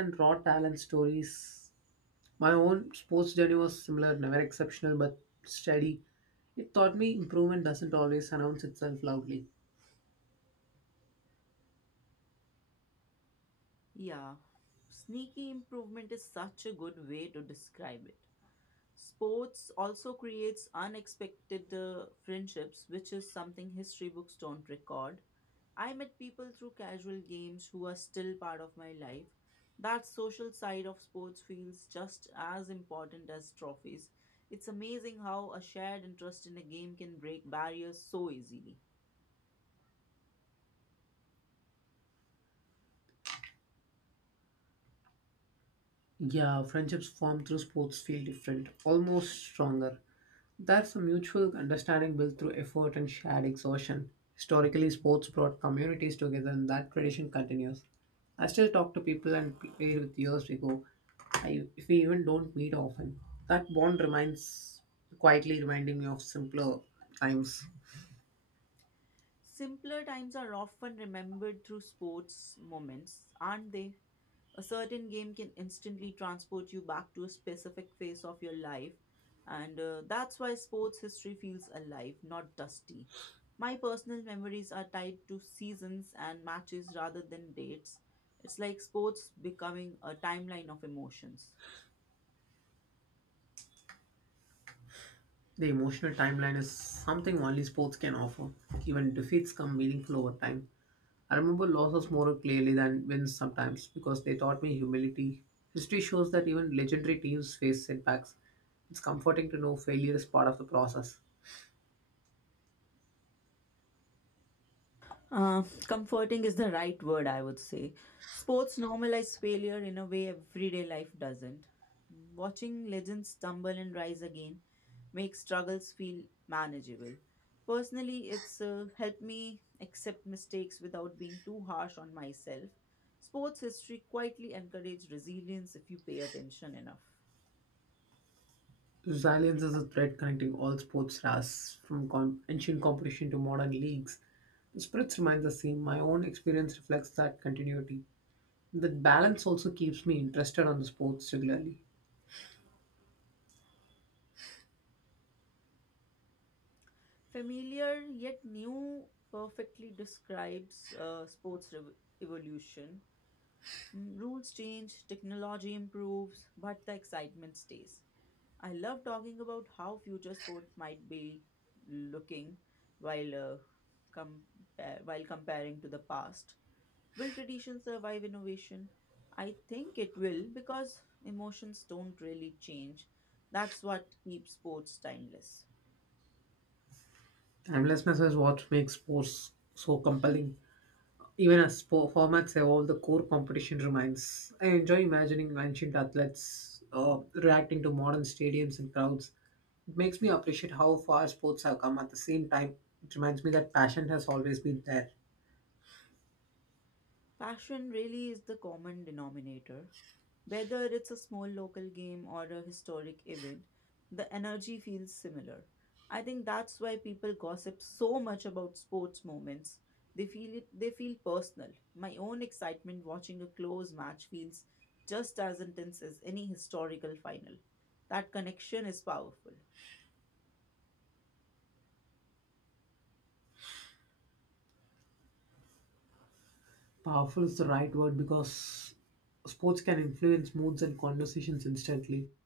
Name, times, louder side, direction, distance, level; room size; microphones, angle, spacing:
voice 1, 0.0-1.5 2.4-5.2 5.4-6.0 6.6-9.5 43.2-43.4 46.2-50.0 50.6-54.0 54.5-57.8 58.4-60.8 61.3-63.2 63.5-64.7 65.2-66.8 67.2-68.0 83.1-83.3 91.6-91.8 94.9-95.1 95.6-100.6 101.3-105.4 105.7-108.3 108.9-111.1 111.5-111.6 118.3-118.4 128.3-128.4 136.2-136.3 139.1-144.1 144.7-148.0 148.7-151.7 152.3-152.5 154.4-154.6 163.6-163.9 170.4-170.5 187.7-189.5 189.8-190.5 191.4-199.3 199.9-202.7 203.1-205.1 229.8-230.0 233.6-233.9 237.0-238.9 239.4-242.3, right 3 dB, 60° right, 0.5 m, -31 dB
voice 2, 13.9-14.4 14.9-18.1 19.0-25.2 25.8-29.2 29.8-34.1 34.5-38.8 69.4-73.9 74.6-77.6 78.0-78.9 79.5-83.1 83.6-88.0 88.4-91.5 115.0-121.6 122.1-124.6 125.1-127.2 127.7-129.6 129.9-132.7 133.3-137.0 157.3-159.1 159.3-161.9 162.2-163.0 163.9-168.0 168.6-171.4 171.9-172.6 173.0-173.6 174.1-174.4 174.8-176.4 177.2-178.9 179.4-183.0 183.5-185.6 207.4-209.9 210.5-213.6 214.1-215.6 216.1-219.8 220.1-224.6 225.1-227.6 228.1-229.5, left 1 dB, 10° left, 0.4 m, -41 dB
2.7 x 2.4 x 2.5 m
head